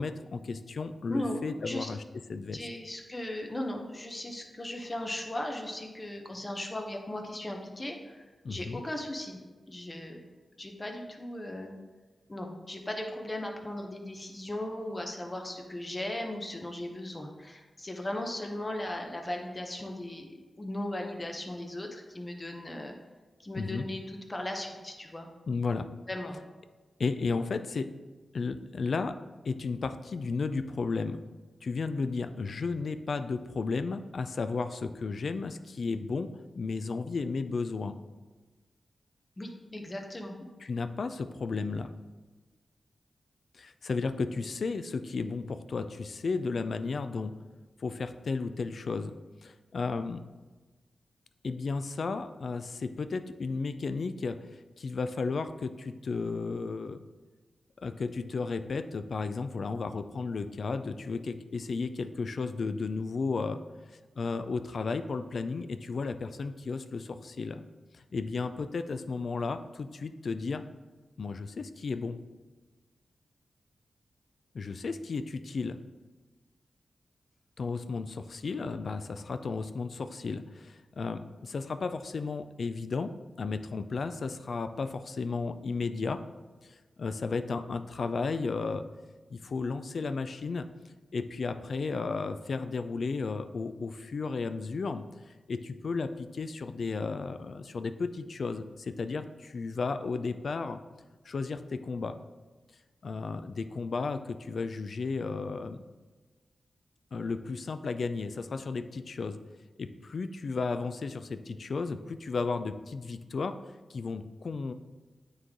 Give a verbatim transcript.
Mettre en question le Non, fait je d'avoir s acheté cette veste? c'est ce que non, non, je sais ce que je fais un choix, je sais que quand c'est un choix où il y a que moi qui suis impliquée, Mmh j'ai mh. aucun souci. Je j'ai pas du tout, heu, non, j'ai pas de problème à prendre des décisions ou à savoir ce que j'aime ou ce dont j'ai besoin. C'est vraiment seulement la la validation des ou non validation des autres qui me donne, heu, qui me Mmh donne mh. les doutes par la suite, tu vois? Voilà. Vraiment. Et et en fait, c'est l là est une partie du nœud du problème. Tu viens de le dire: «Je n'ai pas de problème à savoir ce que j'aime, ce qui est bon, mes envies et mes besoins». Oui, exactement. Tu n'as pas ce problème-là. Ça veut dire que tu sais ce qui est bon pour toi, tu sais de la manière dont faut faire telle ou telle chose. Hem, et bien ça, heu, c'est peut-être une mécanique qu'il va falloir que tu te, heu, que tu te répètes. Par exemple, voilà, on va reprendre le cas de tu veux quelque essayer quelque chose de de nouveau, heu heu, au travail pour le planning et tu vois la personne qui hausse le sourcil. Et bien, peut-être à ce moment-là, tout de suite te dire: «Moi, je sais ce qui est bon. Je sais ce qui est utile». Ton haussement de sourcil, heu, bah, ça sera ton haussement de sourcil. Heu, ça sera pas forcément évident à mettre en place, ça sera pas forcément immédiat, heu, ça va être un un travail, heu, il faut lancer la machine et puis après, heu, faire dérouler, heu, au au fur et à mesure et tu peux l'appliquer sur des, heu, sur des petites choses. C'est-à-dire, tu vas au départ choisir tes combats, heu, des combats que tu vas juger, heu heu, le plus simple à gagner. Ça sera sur des petites choses et plus tu vas avancer sur ces petites choses, plus tu vas avoir de petites victoires qui vont te con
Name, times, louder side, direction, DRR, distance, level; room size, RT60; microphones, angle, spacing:
voice 1, 0.0-2.0 2.3-2.6 8.4-8.8 23.5-23.9 25.5-25.9 27.0-27.9 28.3-29.2 29.4-31.2 31.6-36.3 36.6-38.0 40.6-41.9 43.5-47.3 47.8-49.1 49.4-50.2 51.4-57.0 57.8-63.6 64.2-67.6 68.1-70.6 71.2-72.2 74.5-75.8 77.6-83.1 83.4-86.2 86.6-88.8 89.3-90.7 91.1-100.8 101.2-102.2 103.0-105.8 107.1-109.4 109.8-113.5 113.9-114.7, left 4 dB, 65° left, 10 dB, 0.3 m, -33 dB
voice 2, 1.1-1.9 2.5-9.4 9.7-10.2 10.6-11.7 12.3-22.9 23.4-25.3 26.1-26.4 39.4-40.4, left 1 dB, 25° left, 2 dB, 0.9 m, -37 dB
9.1 x 3.2 x 3.7 m, 1.3 s
wide cardioid pair, 85°, 0 cm